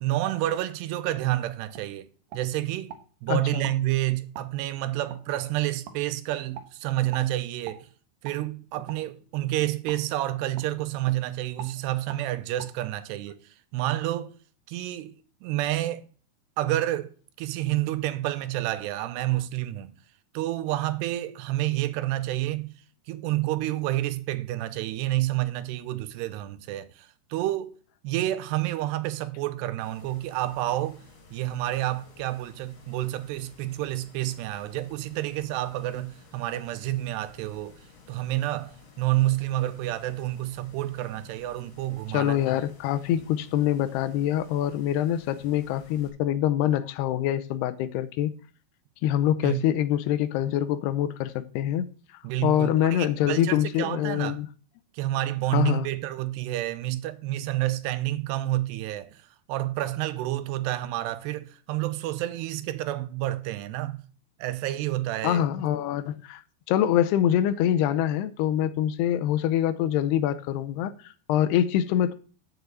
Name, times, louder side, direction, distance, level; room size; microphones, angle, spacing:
voice 1, 0.0-7.9 8.2-13.4 13.7-14.4 14.7-16.1 16.6-17.1 17.4-19.9 20.3-22.7 23.1-27.8 28.0-31.0 31.3-42.4 49.4-49.7 52.2-54.4 54.9-59.2 59.5-64.0 64.4-65.4, right 15 dB, 90° right, 2.9 m, -29 dB
sound 1, 1.1-1.3 1.7-1.9 2.3-3.0 3.6-3.8 4.3-4.5 5.1-5.2 5.9-6.0 6.5-6.7 7.1-7.3 7.7-7.8 8.2-8.4 8.9-9.0 9.9-10.0 10.6-10.7 11.0-11.2 11.6-11.7 12.1-12.2 12.6-12.7, right 8 dB, 70° right, 2.6 m, -42 dB
voice 2, 3.3-3.6 42.1-48.3 49.0-51.9 52.4-54.5 55.5-55.9 65.2-66.4 66.7-72.1, left 11 dB, 80° left, 2.7 m, -25 dB
sound 2, 29.8-46.1, left 5 dB, 60° left, 4.7 m, -53 dB
7.3 x 6.9 x 8.0 m
omnidirectional pair, 4.7 m